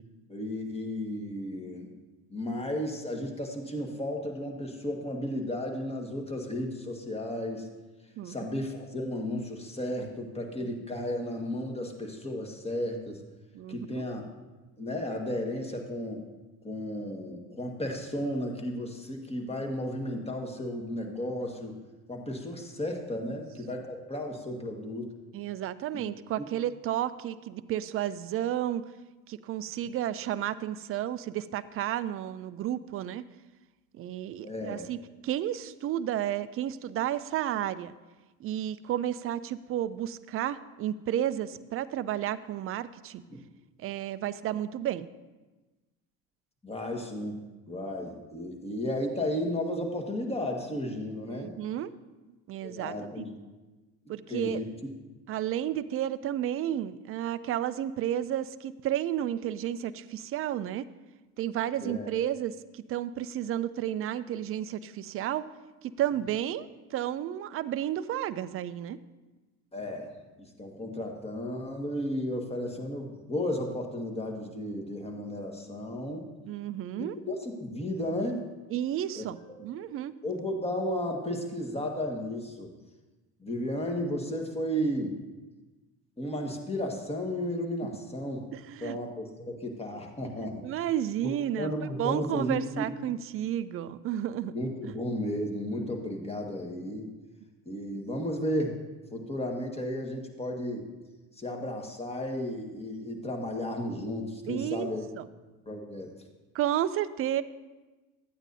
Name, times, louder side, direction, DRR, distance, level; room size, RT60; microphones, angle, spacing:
voice 1, 0.3-1.9 2.3-7.7 8.2-13.2 13.7-14.3 14.8-16.2 16.6-21.7 22.1-25.1 34.4-34.9 43.3-43.4 46.6-47.4 47.7-51.5 52.6-53.4 54.3-54.6 61.8-62.1 69.7-70.1 70.4-76.3 77.3-78.4 79.1-79.3 80.2-82.7 83.4-85.2 86.2-88.4 88.8-90.8 91.6-92.9 94.5-97.1 97.6-98.8 99.1-100.8 101.4-105.1 105.6-106.1, left 1 dB, 15° left, 2 dB, 1.6 m, -34 dB
voice 2, 8.2-8.5 10.6-10.7 13.5-14.0 23.3-23.4 25.3-28.8 29.3-33.2 34.0-35.0 35.2-37.9 38.4-43.2 43.8-45.1 51.3-51.9 52.3-53.2 54.1-54.6 55.3-60.9 61.4-65.5 65.8-69.0 76.5-77.2 78.7-80.1 88.5-89.0 90.2-91.7 92.0-94.5 104.5-105.2 106.5-107.4, right 11 dB, 30° right, 14 dB, 0.4 m, -32 dB
13.0 x 8.8 x 2.7 m, 1.2 s
hypercardioid pair, 75°, 45 cm